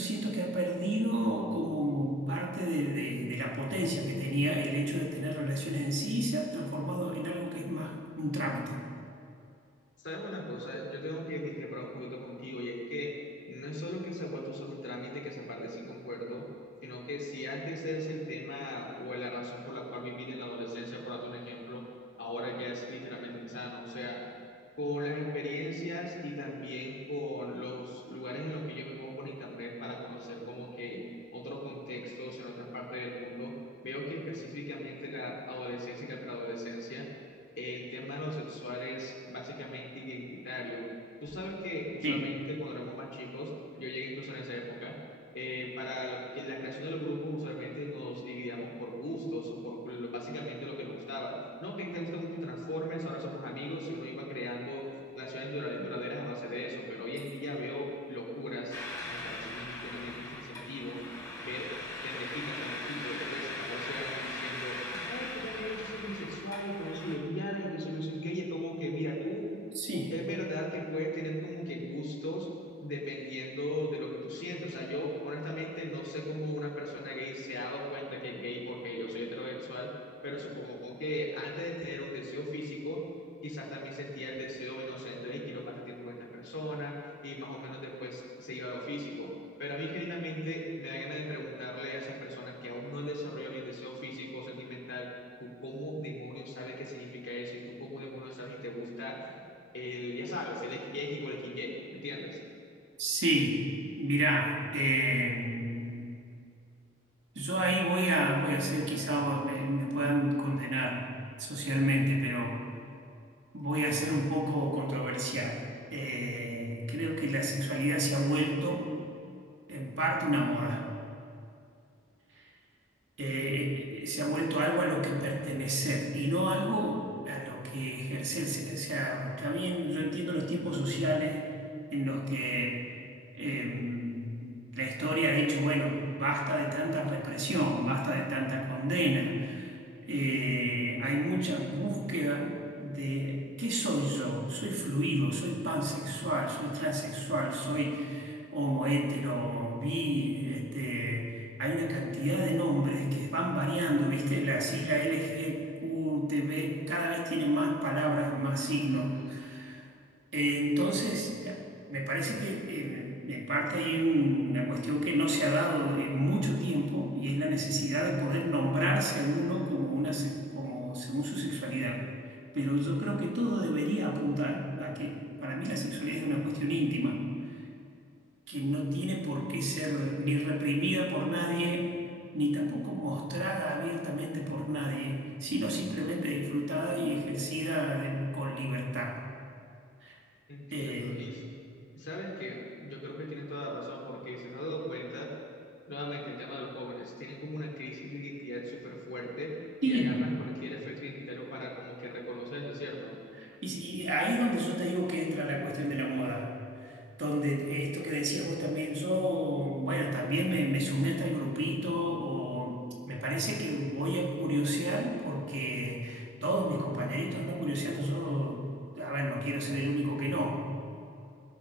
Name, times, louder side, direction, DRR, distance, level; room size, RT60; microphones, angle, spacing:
voice 1, 0.0-8.8 42.0-42.2 69.8-70.1 103.0-103.6 104.0-106.1 107.3-111.1 111.4-112.6 113.5-115.6 115.9-118.9 119.7-120.9 123.2-131.5 131.9-132.8 133.4-139.7 140.1-159.9 160.3-161.6 161.9-172.0 172.5-177.6 178.5-181.9 182.3-189.2 190.0-190.2 190.7-191.3 199.8-200.2 203.4-206.5 206.8-218.6 219.0-220.6, equal, 70° right, -1 dB, 2.2 m, -31 dB
voice 2, 10.0-13.1 13.5-16.4 16.8-21.8 22.2-24.2 24.8-31.0 31.3-33.5 33.8-37.1 37.6-40.9 41.2-45.0 45.3-61.0 61.4-61.7 62.0-69.5 70.1-72.5 72.8-79.9 80.2-83.0 83.4-86.9 87.2-89.3 89.6-95.1 95.4-99.4 99.7-102.4 123.3-123.5 158.9-159.4 190.5-191.5 191.9-195.3 195.9-199.6 199.8-203.2, left 1 dB, 65° left, -1 dB, 2.7 m, -38 dB
sound 1, 58.7-67.2, left 2 dB, 20° left, 2.1 m, -40 dB
20.5 x 7.1 x 5.9 m, 2.5 s
head